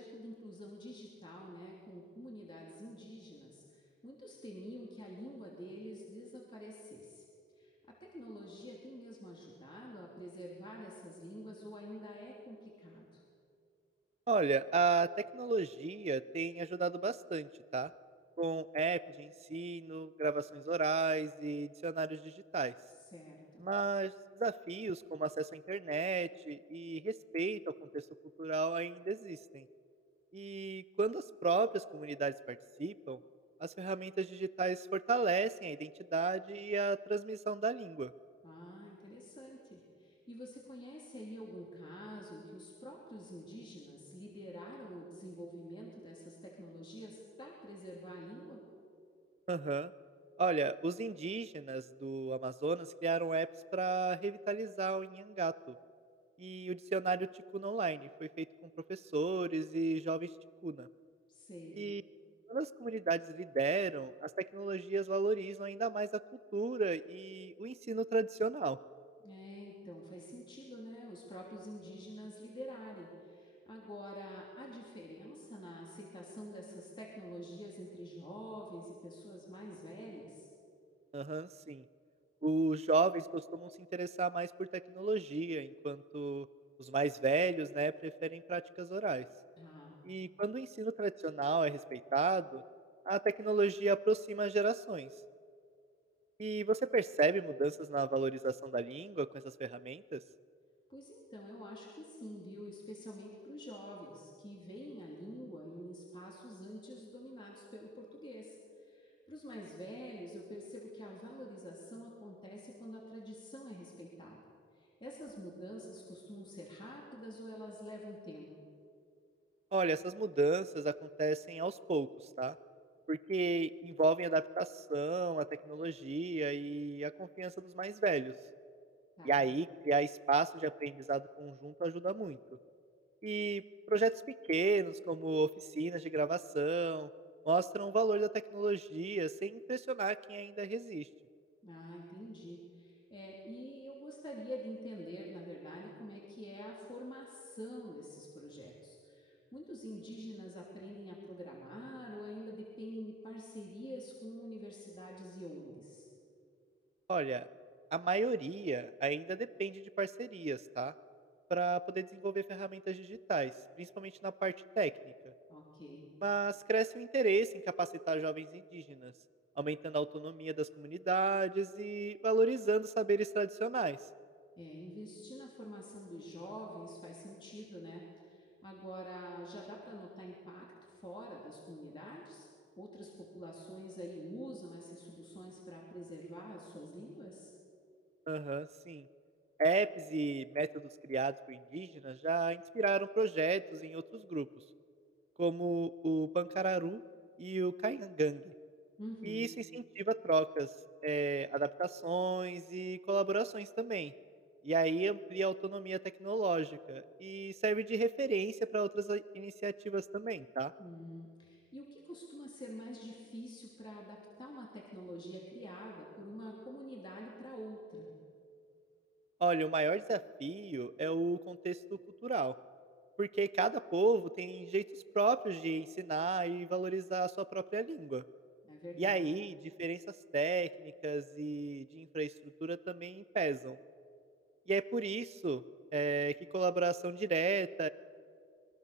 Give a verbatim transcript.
de inclusão digital, né, com comunidades indígenas, muitos temiam que a língua deles desaparecesse. A tecnologia tem mesmo ajudado a preservar essas línguas ou ainda é complicado? Olha, a tecnologia tem ajudado bastante, tá? Com apps de ensino, gravações orais e dicionários digitais. Certo. Mas desafios como acesso à internet e respeito ao contexto cultural ainda existem. E quando as próprias comunidades participam, as ferramentas digitais fortalecem a identidade e a transmissão da língua. Ah, interessante. E você conhece aí algum caso em que os próprios indígenas lideraram o desenvolvimento dessas tecnologias para preservar a língua? Aham. Olha, os indígenas do Amazonas criaram apps para revitalizar o Nhangato. E o dicionário Ticuna Online foi feito com professores e jovens Ticuna. E Sei. quando as comunidades lideram, as tecnologias valorizam ainda mais a cultura e o ensino tradicional. É, então faz sentido, né? Os próprios indígenas liderarem. Agora, há diferença na aceitação dessas tecnologias entre jovens e pessoas mais velhas? Aham, sim. Os jovens costumam se interessar mais por tecnologia, enquanto os mais velhos, né, preferem práticas orais. Ah, E quando o ensino tradicional é respeitado, a tecnologia aproxima as gerações. E você percebe mudanças na valorização da língua com essas ferramentas? pois então, eu acho que sim, viu? Especialmente para os jovens, que veem a língua em espaços antes dominados pelo português. Para os mais velhos, eu percebo que a valorização acontece quando a tradição é respeitada. Essas mudanças costumam ser rápidas ou elas levam tempo? Olha, essas mudanças acontecem aos poucos, tá? Porque envolvem adaptação à tecnologia e a confiança dos mais velhos. E Tá. aí, criar espaço de aprendizado conjunto ajuda muito. E projetos pequenos, como oficinas de gravação, mostram o valor da tecnologia sem impressionar quem ainda resiste. Ah, entendi. É, e eu gostaria de entender, na verdade, como é que é a formação desses projetos. Muitos indígenas aprendem a programar ou ainda dependem de parcerias com universidades e O N Gs? Olha, a maioria ainda depende de parcerias, tá? Para poder desenvolver ferramentas digitais, principalmente na parte técnica. Ok. Mas cresce o interesse em capacitar jovens indígenas, aumentando a autonomia das comunidades e valorizando saberes tradicionais. É, investir na formação dos jovens faz sentido, né? Agora, já dá para notar impacto fora das comunidades? Outras populações aí usam essas soluções para preservar as suas línguas? Aham, sim. Apps e métodos criados por indígenas já inspiraram projetos em outros grupos, como o Pancararu e o Kaingang. E isso Uhum. incentiva trocas, eh, adaptações e colaborações também. E aí amplia a autonomia tecnológica e serve de referência para outras a- iniciativas também, tá? Hum. E o que costuma ser mais difícil para adaptar uma tecnologia criada por uma comunidade para outra? Olha, o maior desafio é o contexto cultural, porque cada povo tem jeitos próprios de ensinar e valorizar a sua própria língua. É E verdade. aí, diferenças técnicas e de infraestrutura também pesam. E é por isso, eh, que colaboração direta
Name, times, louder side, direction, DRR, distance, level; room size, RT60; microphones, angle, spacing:
voice 1, 0.0-7.2 7.6-7.7 8.0-13.2 23.0-23.6 38.4-48.6 61.3-61.8 69.2-80.5 89.6-89.9 100.9-114.4 114.7-118.5 129.2-129.5 141.6-156.1 165.5-166.0 174.6-182.5 182.8-187.5 199.0-199.6 210.8-218.1 228.7-229.3, equal, 30° left, -2 dB, 3.1 m, -48 dB
voice 2, 14.3-17.9 18.4-22.7 23.6-28.0 28.4-29.6 30.3-33.2 33.6-38.1 49.5-49.9 50.4-55.7 56.4-57.3 57.5-58.5 58.9-60.3 60.6-60.9 61.8-62.0 62.5-66.2 66.5-68.8 81.1-81.8 82.4-86.5 86.8-89.2 90.0-92.6 93.1-95.1 96.4-99.3 99.6-100.2 119.7-122.1 122.4-122.5 123.1-128.3 129.2-132.4 133.2-133.6 133.9-134.1 134.5-137.1 137.5-141.1 157.1-157.5 157.9-160.9 161.5-163.5 163.8-164.9 166.2-169.1 169.6-174.0 188.3-189.1 189.6-194.5 195.4-197.0 197.4-198.4 199.2-200.7 201.0-204.1 204.6-210.7 219.4-222.5 223.2-224.8 225.1-228.2 229.0-230.0 230.3-232.3 232.6-233.8 234.7-235.6 235.9-237.9, right 3 dB, 35° right, 18 dB, 0.5 m, -34 dB
26.0 x 22.5 x 6.9 m, 2.3 s
head